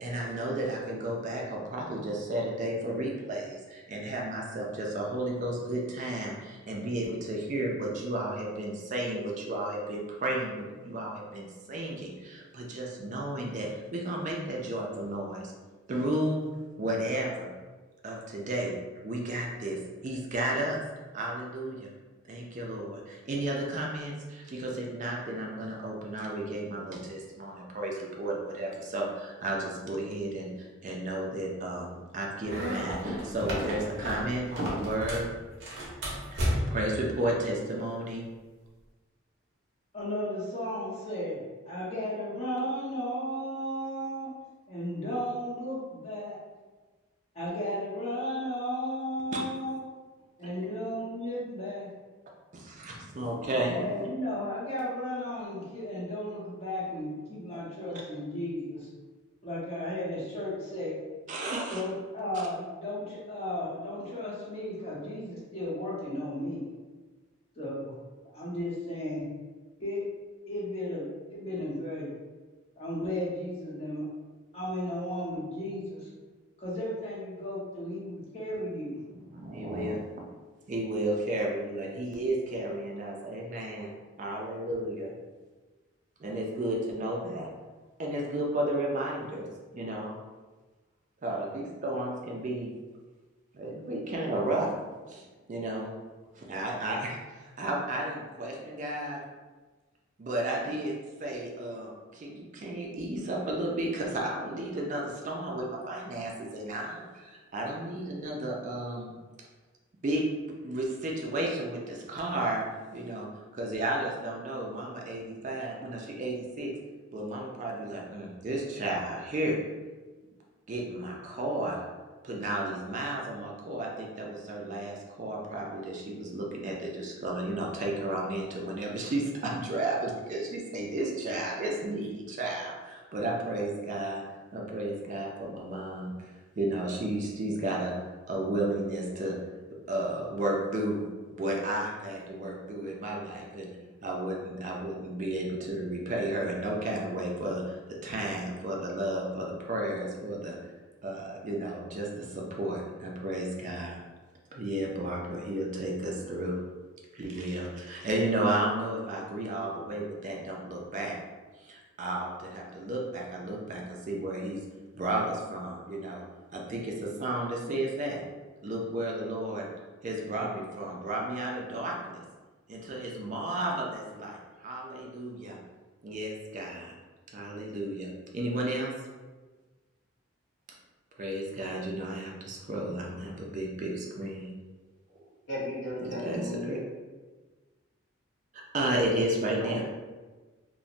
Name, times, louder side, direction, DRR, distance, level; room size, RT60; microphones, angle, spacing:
voice 1, 0.0-15.5 15.9-16.5 16.8-17.5 18.0-18.7 19.0-20.8 21.1-21.9 22.3-35.3 36.3-38.2 49.3-49.5 50.4-50.5 52.5-54.0 61.3-61.8 79.1-80.0 80.7-83.9 84.2-85.1 86.2-87.5 88.0-89.5 89.7-90.2 91.2-92.7 93.5-94.7 95.1-95.2 95.5-95.9 96.3-99.2 100.2-100.9 101.2-109.1 110.0-110.2 110.6-112.6 112.9-113.3 113.5-116.7 117.1-119.6 120.7-121.8 122.2-134.2 134.5-136.1 136.6-137.9 138.3-139.4 139.9-141.1 141.3-143.8 144.0-150.6 151.0-154.0 154.5-156.6 157.1-161.2 161.6-164.6 164.9-166.2 166.5-168.2 168.6-169.7 170.0-172.2 172.7-175.6 176.0-176.9 177.3-178.9 181.2-184.5 186.3-186.4 186.7-186.8 188.5-189.8, right 1 dB, 40° right, -1 dB, 0.4 m, -33 dB
sound 1, 32.4-35.3 35.6-36.9, equal, 60° right, 0.7 m, -32 dB
voice 2, 39.9-41.4 41.7-44.3 44.7-46.4 47.3-49.8 50.4-51.9 53.7-58.9 59.4-61.0 61.7-66.6 67.6-68.0 68.3-69.3 69.8-70.0 70.5-72.1 72.8-74.0 74.5-76.1 76.6-79.0, left 1 dB, 30° left, -7 dB, 0.9 m, -34 dB
voice 3, 185.5-186.8 189.6-189.8, left 1 dB, 60° left, -5 dB, 0.7 m, -35 dB
2.9 x 2.1 x 2.5 m, 1.3 s
head